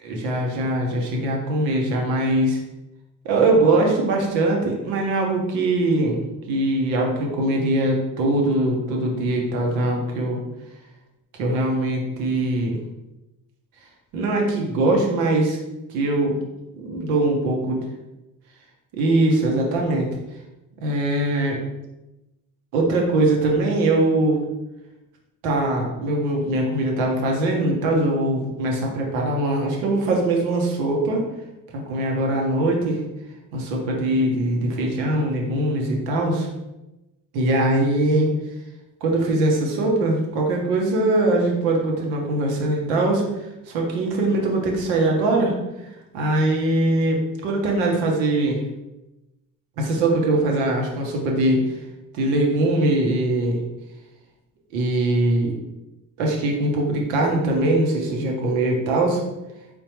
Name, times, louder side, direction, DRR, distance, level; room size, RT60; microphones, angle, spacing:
voice 1, 0.0-2.6 3.2-6.2 6.5-10.4 11.3-12.7 14.1-15.6 15.9-16.3 16.7-17.8 18.9-20.1 20.8-21.6 22.7-24.4 25.4-31.2 31.7-33.0 33.5-36.5 37.3-38.3 39.0-48.6 49.8-51.8 52.1-53.6 54.7-55.5 56.2-59.2, right 2 dB, 85° right, 0 dB, 1.2 m, -22 dB
4.3 x 3.8 x 3.0 m, 0.97 s
supercardioid pair, 70°, 42 cm